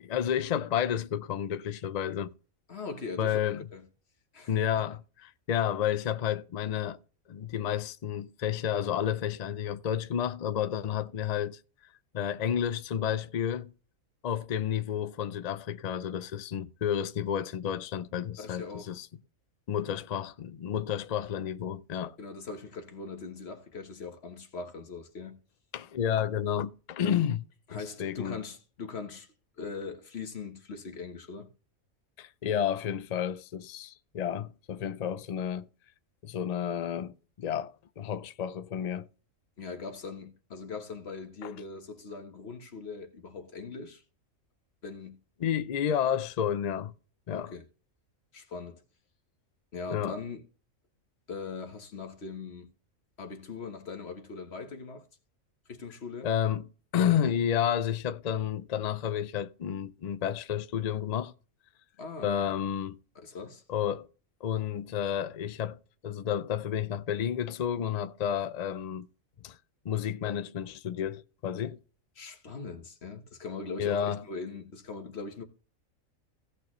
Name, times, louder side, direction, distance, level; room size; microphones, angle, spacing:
voice 1, 0.0-2.3 3.2-3.6 4.5-7.0 7.3-11.6 12.1-13.7 14.2-19.1 19.7-22.1 25.7-27.4 27.7-28.4 32.2-35.7 36.2-39.1 41.4-41.5 45.4-46.9 47.3-47.5 49.9-50.1 56.2-56.6 56.9-61.3 62.2-63.0 63.7-64.1 64.4-69.1 69.4-69.6 69.8-71.8 73.8-74.2, left 9 dB, 75° left, 0.3 m, -31 dB
voice 2, 2.7-3.4 3.7-3.8 4.3-4.9 18.4-19.0 22.2-25.4 27.7-29.3 29.6-31.5 39.6-44.0 44.8-45.2 47.4-47.6 48.3-48.8 49.7-50.4 51.3-52.7 53.2-55.1 55.7-56.3 62.0-62.3 63.1-63.6 72.2-75.4, left 4 dB, 50° left, 1.5 m, -41 dB
16.5 x 6.3 x 3.1 m
omnidirectional pair, 1.4 m